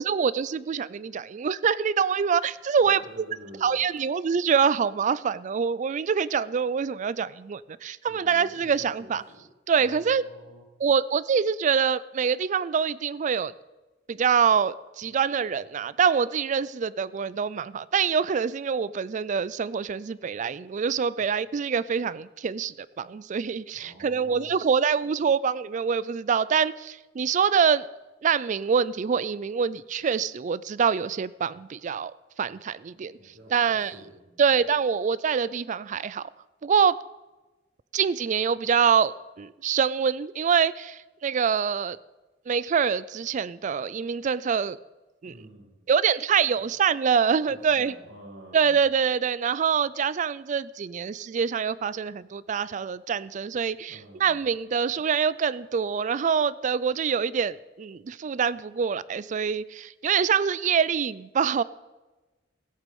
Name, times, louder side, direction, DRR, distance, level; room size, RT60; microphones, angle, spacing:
voice 1, 0.0-3.0 3.6-9.2 9.7-10.2 10.8-13.5 14.1-27.9 28.2-33.2 33.5-33.9 34.4-36.3 36.6-37.0 37.9-42.0 42.5-44.8 45.2-45.3 45.9-47.9 48.5-61.6, right 6 dB, 40° right, 19 dB, 0.3 m, -25 dB
voice 2, 2.8-3.8 8.1-9.4 9.7-10.6 23.7-24.5 33.2-34.6 45.2-45.7 46.6-46.7 47.5-48.8 53.9-54.5, right 1 dB, 80° right, -5 dB, 2.5 m, -48 dB
16.0 x 8.3 x 5.4 m, 1.2 s
head